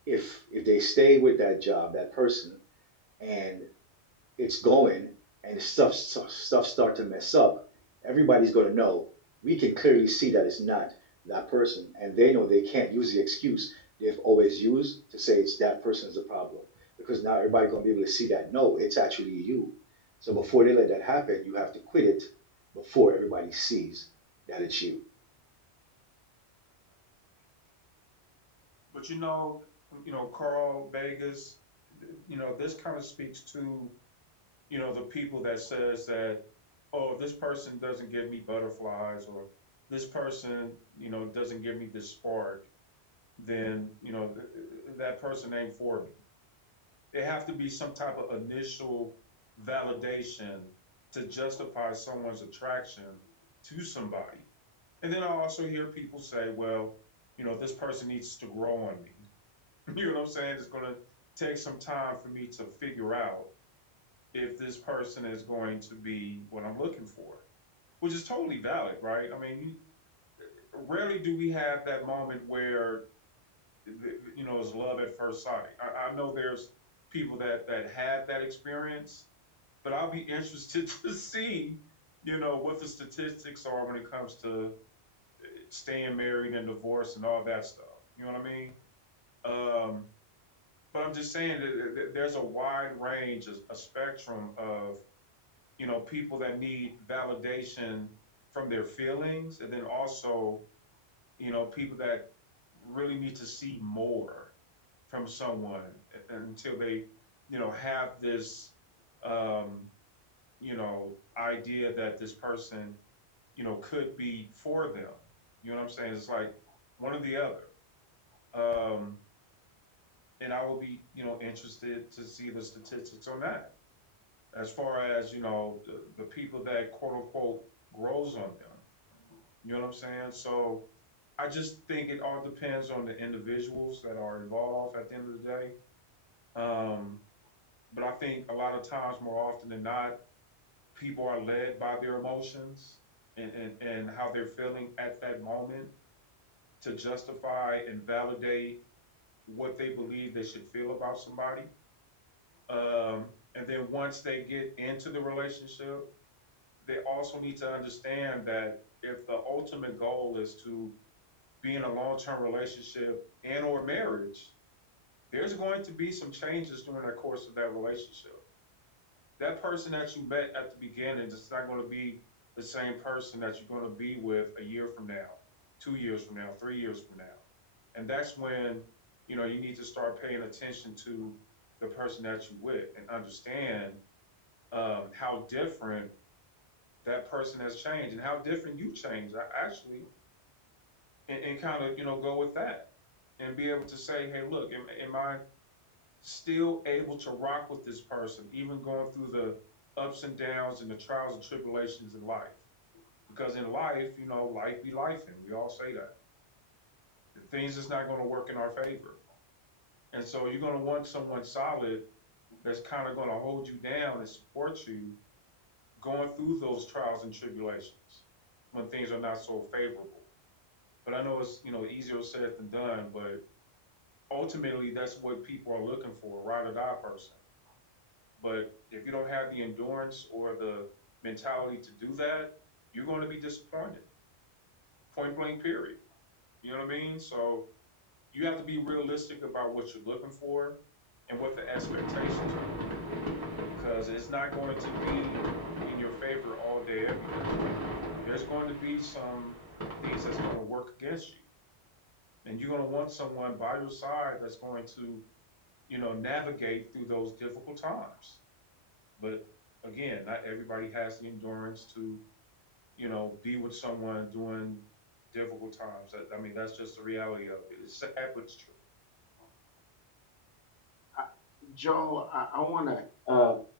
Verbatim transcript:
if if they stay with that job, that person, and it's going, and stuff stuff start to mess up, everybody's going to know. We can clearly see that it's not that person, and they know they can't use the excuse they've always used to say it's that person's the problem, because now everybody's going to be able to see that no, it's actually you. So before they let that happen, you have to quit it before everybody sees that it's you. But you know, you know, Carl Vegas, you know, this kind of speaks to, you know, the people that says that, oh, this person doesn't give me butterflies, or this person, you know, doesn't give me this spark, then, you know, th that person ain't for me. There have to be some type of initial validation to justify someone's attraction to somebody. And then I also hear people say, well, you know, this person needs to grow on me. You know what I'm saying? It's going to take some time for me to figure out if this person is going to be what I'm looking for, which is totally valid, right? I mean, rarely do we have that moment where, you know, it's love at first sight. I, I know there's people that, that had that experience, but I'll be interested to see, you know, what the statistics are when it comes to staying married and divorce and all that stuff. You know what I mean? Um, but I'm just saying that there's a wide range, a spectrum of, you know, people that need validation from their feelings, and then also, you know, people that really need to see more from someone until they, you know, have this, um, you know, idea that this person, you know, could be for them. You know what I'm saying? It's like one or the other. Um, and I will be, you know, interested to see the statistics on that. As far as, you know, the, the people that quote unquote grows on them. You know what I'm saying? So I just think it all depends on the individuals that are involved at the end of the day. Um, but I think a lot of times, more often than not, people are led by their emotions and, and, and how they're feeling at that moment to justify and validate what they believe they should feel about somebody. Um, and then once they get into the relationship, they also need to understand that if the ultimate goal is to be in a long-term relationship and or marriage, there's going to be some changes during the course of that relationship. That person that you met at the beginning is not going to be the same person that you're going to be with a year from now, two years from now, three years from now. And that's when, you know, you need to start paying attention to the person that you're with and understand um, how different that person has changed and how different you changed, actually, and, and kind of, you know, go with that and be able to say, hey, look, am, am I still able to rock with this person, even going through the ups and downs and the trials and tribulations in life? Because in life, you know, life be lifing. We all say that. Things is not going to work in our favor. And so you're going to want someone solid that's kind of going to hold you down and support you going through those trials and tribulations when things are not so favorable. But I know it's, you know, easier said than done, but ultimately that's what people are looking for, a ride or die person. But if you don't have the endurance or the mentality to do that, you're going to be disappointed. Point blank, period. You know what I mean? So you have to be realistic about what you're looking for and what the expectations are. Because it's not going to be in your favor all day, every day. There's going to be some things that's going to work against you. And you're going to want someone by your side that's going to, you know, navigate through those difficult times. But again, not everybody has the endurance to, you know, be with someone during difficult times. I, I mean, that's just the reality of it. It's, it's true. Uh, Joel, I, I want to uh,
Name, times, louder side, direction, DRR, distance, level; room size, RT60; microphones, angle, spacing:
voice 1, 0.1-2.6 3.2-3.7 4.4-5.1 5.4-7.6 8.0-9.0 9.4-10.9 11.3-16.6 17.0-19.7 20.2-22.3 22.8-24.0 24.5-25.0, right 1 dB, 60° right, 3 dB, 0.5 m, -25 dB
voice 2, 28.9-29.5 29.9-31.5 31.9-33.9 34.7-36.4 36.9-39.4 39.9-42.6 43.4-46.1 47.1-49.1 49.6-50.7 51.1-53.2 53.6-54.4 55.0-56.9 57.4-59.1 59.9-60.9 61.4-63.4 64.3-67.4 68.0-69.7 70.4-73.0 73.9-76.7 77.1-79.2 79.8-81.8 82.2-84.7 85.4-88.7 89.4-90.0 90.9-94.9 95.8-98.1 98.5-100.6 101.4-102.2 102.8-104.5 105.1-107.0 107.5-108.7 109.2-109.8 110.6-112.9 113.6-115.2 115.6-116.5 117.0-117.7 118.5-119.1 120.4-123.7 124.5-127.6 127.9-128.8 129.2-130.8 131.4-135.7 136.5-137.2 137.9-140.2 141.0-143.0 143.4-145.9 146.8-148.7 149.5-151.7 152.7-156.0 156.9-158.7 159.0-160.9 161.6-163.2 163.4-164.5 165.3-168.4 169.4-172.2 172.6-175.4 175.8-177.3 177.9-178.8 179.3-181.3 181.8-183.9 184.7-186.1 187.0-190.1 191.3-192.8 193.4-195.4 196.2-199.5 200.0-202.5 203.4-206.1 207.4-209.1 210.1-212.0 212.6-215.1 216.0-218.2 218.7-220.1 221.1-223.4 224.3-227.3 228.4-228.6 228.9-230.8 231.2-232.5 232.9-234.0 235.2-235.9 236.6-237.6 238.3-240.7 241.3-242.8 243.8-245.5 245.9-247.5 248.2-249.5 250.0-251.3 252.4-255.2 255.9-258.4 259.2-259.4 259.8-262.2 263.0-264.8 265.3-268.6, left 2 dB, 35° left, 1 dB, 0.5 m, -35 dB
sound 1, 241.4-250.5, equal, 20° right, 1.1 m, -37 dB
voice 3, 271.6-273.5, left 3 dB, 70° left, 5 dB, 0.9 m, -29 dB
2.7 x 2.5 x 3.2 m, 0.34 s
omnidirectional pair, 1.1 m